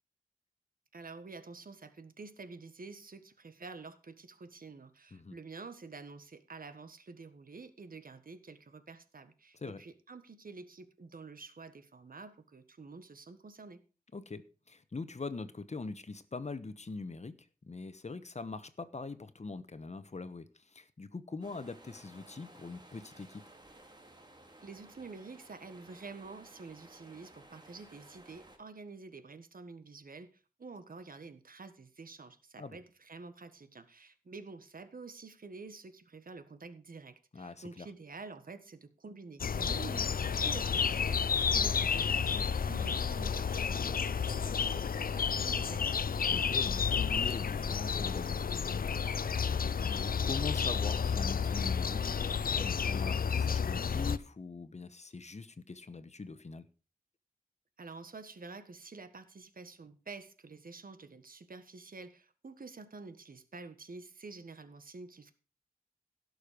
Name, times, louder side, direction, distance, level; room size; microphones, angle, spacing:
voice 1, 0.9-13.8 24.6-30.3 30.6-45.9 57.8-65.3, right 4 dB, 75° right, 1.5 m, -49 dB
voice 2, 14.1-23.4 32.6-32.8 37.3-37.9 46.3-56.7, left 3 dB, 50° left, 1.1 m, -43 dB
sound 1, 21.4-28.6, right 1 dB, 30° right, 2.8 m, -57 dB
sound 2, 39.4-54.2, left 6 dB, 80° left, 0.5 m, -31 dB
17.0 x 6.5 x 5.1 m
wide cardioid pair, 80°, 15 cm